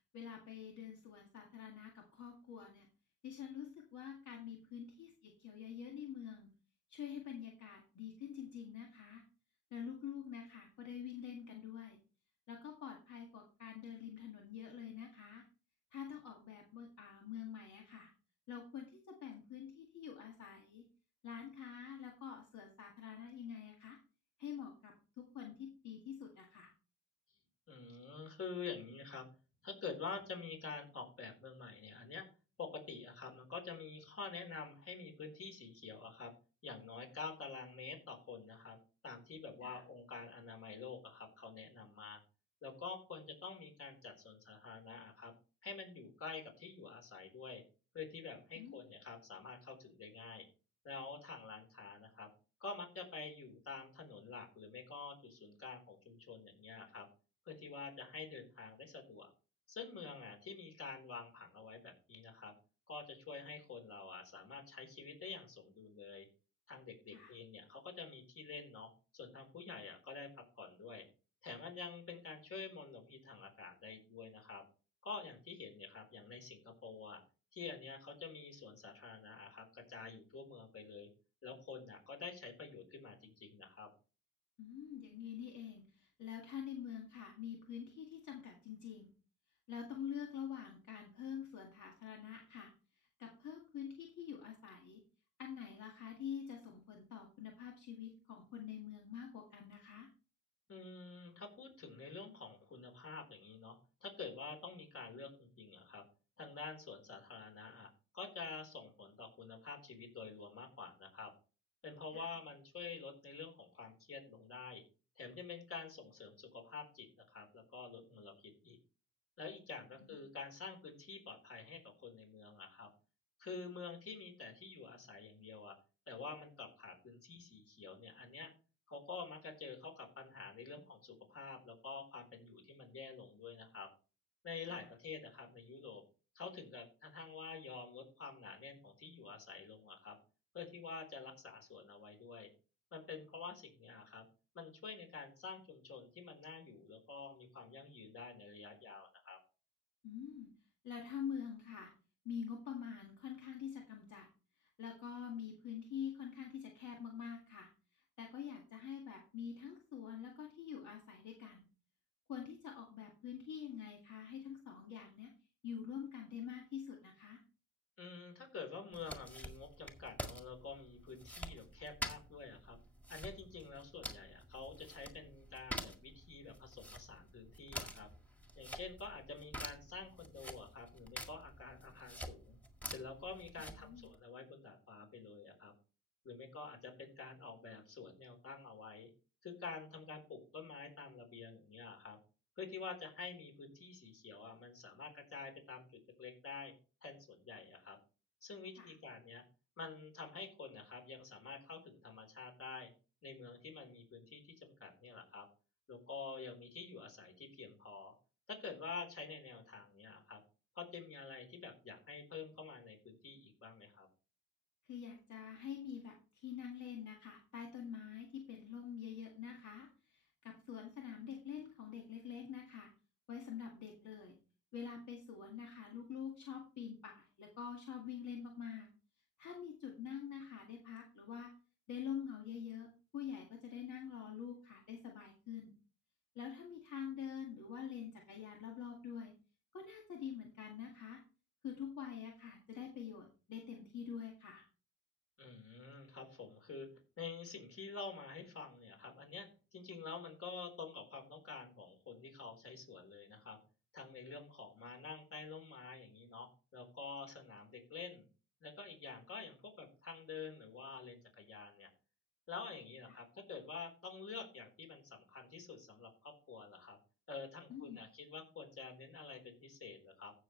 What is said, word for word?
เวลาไปเดินสวนสาธารณะกับครอบครัวเนี่ยดิฉันรู้สึกว่าการมีพื้นที่สีเขียวเยอะๆในเมืองช่วยให้บรรยากาศดีขึ้นจริงๆนะคะแล้วลูกๆนะคะก็ได้วิ่งเล่นกันด้วยแล้วก็ปลอดภัยกว่าการเดินริมถนนเยอะเลยนะคะถ้าต้องออกแบบเมืองอ่าเมืองใหม่อะค่ะเราควรที่จะแบ่งพื้นที่ที่อยู่อาศัยร้านค้าแล้วก็สวนสาธารณะยังไงอะคะให้เหมาะกับทุกคนที่ดีที่สุดอะค่ะอืมคืออย่างนี้ครับถ้าเกิดว่าจะมีการออกแบบเมืองใหม่เนี่ยอันเนี้ยปกติอะครับมันก็จะมีข้อแนะนำให้มีพื้นที่สีเขียวอะครับอย่างน้อยเก้าตารางเมตรต่อคนนะครับตามที่แบบว่าองค่ะค์การอนามัยโลกอะครับเขาแนะนำมาแล้วก็ควรจะต้องมีการจัดสวนสาธารณะอะครับให้มันอยู่ใกล้กับที่อยู่อาศัยด้วยเพื่อที่แบบให้อืมคนเนี่ยครับสามารถเข้าถึงได้ง่ายแล้วทางร้านค้านะครับก็มักจะไปอยู่ตามถนนหลักหรือไม่ก็จุดศูนย์กลางของชุมชนอย่างเงี้ยครับ เพื่อที่ว่าจะให้เดินทางได้สะดวกซึ่งเมืองอะที่มีการวางผังเอาไว้แบบนี้นะครับก็จะช่วยให้คนเราอะสามารถใช้ชีวิตได้อย่างสมดุลเลยทางเด็กๆเองค่ะ เนี่ยเขาก็จะมีที่เล่นเนาะส่วนทางผู้ใหญ่อะก็ได้พักผ่อนด้วยแถมมันยังเป็นการช่วยมลพิษทางอากาศได้อีกด้วยนะครับก็อย่างที่เห็นเนี่ยครับอย่างในสิงคโปร์อะที่อันเนี้ยเขาจะมีสวนสาธารณะอะครับกระจายอยู่ทั่วเมืองไปเลยแล้วคนอ่ะก็ได้ใช้ประโยชน์ขึ้นมาจริงๆนะครับ อืมอย่างนี้นี่เองแล้วถ้าในเมืองค่ะมีพื้นที่ที่จำกัดจริงๆแล้วต้องเลือกระหว่างการเพิ่มสวนสาธารณะค่ะกับเพิ่มพื้นที่ที่อยู่อาศัยอันไหนล่ะคะที่จะส่งผลต่อคุณภาพชีวิตของคนในเมืองมากกว่ากันนะคะอืมถ้าพูดถึงในเรื่องของคุณภาพอย่างนี้เนาะถ้าเกิดว่าต้องมีการเลือกจริงๆอะครับทางด้านสวนสาธารณะอะก็จะส่งผลต่อคุณภาพชีวิตโดยรวมมากกว่านะครับเป็นเพราะค่ะว่ามันช่วยลดในเรื่องของความเครียดลงได้แถมยังเป็นการส่งเสริมสุขภาพจิตนะครับแล้วก็ลดมลพิษอีกแล้วอีกอย่างก็คืออืมการสร้างพื้นที่ปลอดภัยให้กับคนในเมืองอะครับคือเมืองที่มีแต่ที่อยู่อาศัยอย่างเดียวอะแต่ว่ามันกลับขาดพื้นที่สีเขียวเนี่ยอันเนี้ย เขาก็มักจะเจอเข้ากับปัญหาในเรื่องของสุขภาพแล้วก็ความเป็นอยู่ที่มันแย่ลงด้วยนะครับในหลายประค่ะเทศนะครับในยุโรปเขาถึงกับกระทั่งว่ายอมลดความหนาแน่นของที่อยู่อาศัยลงอะครับเพื่อที่ว่าจะรักษาสวนเอาไว้ด้วยมันเป็นเพราะว่าสิ่งเนี้ยครับมันช่วยในการสร้างชุมชนที่มันน่าอยู่แล้วก็มีความยั่งยืนได้ในระยะยาวนะครับ อืมแล้วถ้าเมืองค่ะมีงบประมาณค่อนข้างที่จะกำจัดแล้วก็มีพื้นที่ค่อนข้างที่จะแคบมากๆค่ะแต่ก็อยากจะให้แบบมีทั้งสวนแล้วก็ที่อยู่อาศัยด้วยกันควรที่จะออกแบบพื้นที่ยังไงคะให้ทั้งสองอย่างเนี้ยอยู่ร่วมกันได้มากที่สุดนะคะอืมถ้าเกิดว่าเมืองอะมีงบจำกัดเนาะแล้วก็มีพื้นที่แบบแคบมากด้วยอะครับอันเนี้ยจริงๆแล้วส่วนใหญ่อะเขาจะใช้เป็นการแบบวิธีแบบผสมผสานพื้นที่อะครับอย่างเช่นก็อาจจะมีการสร้างคอนโดอะครับหรือไม่ก็อาการอาคารสูงเสร็จแล้วก็มีการทำสวนเอาไว้บนดาดฟ้าไปเลยอะครับหรือไม่ก็อาจจะเป็นการออกแบบสวนแนวตั้งเอาไว้คือการทำการปลูกต้นไม้ตามระเบียงอย่างเงี้ยอะครับเพื่อที่ว่าจะให้มีพื้นที่สีเขียวอะมันสามารถกระจายไปตามจุดเล็กๆได้แทนสวนใหญ่อะครับ ซึ่งวิธีค่ะการเนี้ยมันทำให้คนนะครับยังสามารถเข้าถึงธรรมชาติได้ในเมืองที่มันมีพื้นที่ที่จำกัดเนี่ยแหละครับแล้วก็ยังมีที่อยู่อาศัยที่เพียงพอถ้าเกิดว่าใช้ในแนวทางเนี้ยครับพอจะมีอะไรที่แบบอยากให้เพิ่มเข้ามาในพื้นที่อีกบ้างไหมครับ คืออยากจะให้มีแบบที่นั่งเล่นน่ะค่ะใต้ต้นไม้ที่เป็นร่มเยอะๆนะคะกับสวนสนามเด็กเล่นของเด็กเล็กๆน่ะค่ะไว้สำหรับเด็กเลยเวลาไปสวนน่ะค่ะลูกๆชอบปีนป่ายแล้วก็ชอบวิ่งเล่นมากๆถ้ามีจุดนั่งน่ะค่ะได้พักหรือว่าได้ร่มเงาเยอะๆผู้ใหญ่ก็จะได้นั่งรอลูกค่ะได้สบายขึ้นแล้วถ้ามีทางเดินหรือว่าเลนจักรยานรอบๆด้วยก็น่าจะดีเหมือนกันนะคะคือทุกวัยอะค่ะจะได้ประโยชน์ได้เต็มที่ด้วยค่ะ อืมครับผมคือในสิ่งที่เล่ามาให้ฟังเนี่ยครับอันเนี้ยจริงๆแล้วมันก็ตรงกับความต้องการของคนที่เขาใช้สวนเลยนะครับทั้งในเรื่องของมานั่งใต้ร่มไม้อย่างนี้เนาะแล้วก็สนามเด็กเล่นแล้วก็อีกอย่างก็อย่างพวกแบบทางเดินหรือว่าเลนจักรยานเนี่ยแล้วอย่างนี้ล่ะครับถ้าเกิดว่าต้องเลือกอย่างที่มันสำคัญที่สุดสำหรับครอบครัวล่ะครับเอ่อทางอืมคุณน่ะคิดว่าควรจะเน้นอะไรเป็นพิเศษเหรอครับ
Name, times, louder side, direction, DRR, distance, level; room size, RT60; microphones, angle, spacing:
voice 1, 0.1-2.9 3.2-6.5 6.9-9.2 9.7-12.0 12.5-15.5 15.9-18.1 18.5-20.8 21.2-24.0 24.4-26.7 39.6-39.8 48.5-48.8 67.1-67.3 84.6-89.1 89.7-92.7 93.2-95.0 95.4-100.1 112.1-112.3 120.0-120.2 134.7-134.9 150.0-150.5 150.8-151.9 152.3-154.3 154.6-157.7 157.9-161.7 162.3-165.3 165.6-167.4 183.6-184.1 198.8-198.9 214.8-222.9 223.3-224.4 224.7-228.9 229.4-231.5 231.9-235.7 236.4-239.3 239.7-241.2 241.6-244.6 263.1-263.2 267.7-268.0, left 8 dB, 70° left, 1 dB, 2.0 m, -47 dB
voice 2, 27.7-29.3 29.6-32.3 32.6-36.3 36.6-38.8 39.0-42.2 42.6-45.3 45.6-47.6 47.9-50.5 50.8-52.3 52.6-57.1 57.5-59.3 59.7-62.5 62.9-66.3 66.7-70.3 70.6-71.0 71.4-74.6 75.0-77.2 77.5-81.1 81.4-83.9 100.7-106.0 106.4-111.3 111.8-114.8 115.2-118.8 119.4-122.9 123.4-125.7 126.1-128.5 128.9-133.9 134.4-136.0 136.4-140.2 140.5-142.5 142.9-144.2 144.5-149.4 168.0-172.8 173.1-178.1 178.6-182.6 182.9-185.7 186.2-189.1 189.4-192.2 192.6-196.7 197.0-198.0 198.4-199.4 199.8-202.9 203.2-205.5 205.9-208.1 208.5-210.4 210.8-214.1 245.4-246.9 247.2-253.6 253.9-258.2 258.6-261.9 262.5-267.0 267.3-270.3, left 5 dB, 50° left, 4 dB, 4.0 m, -49 dB
sound 1, 168.9-184.1, equal, 5° left, 1.8 m, -49 dB
15.5 x 6.5 x 3.2 m, 0.35 s
cardioid pair, 90°, 30 cm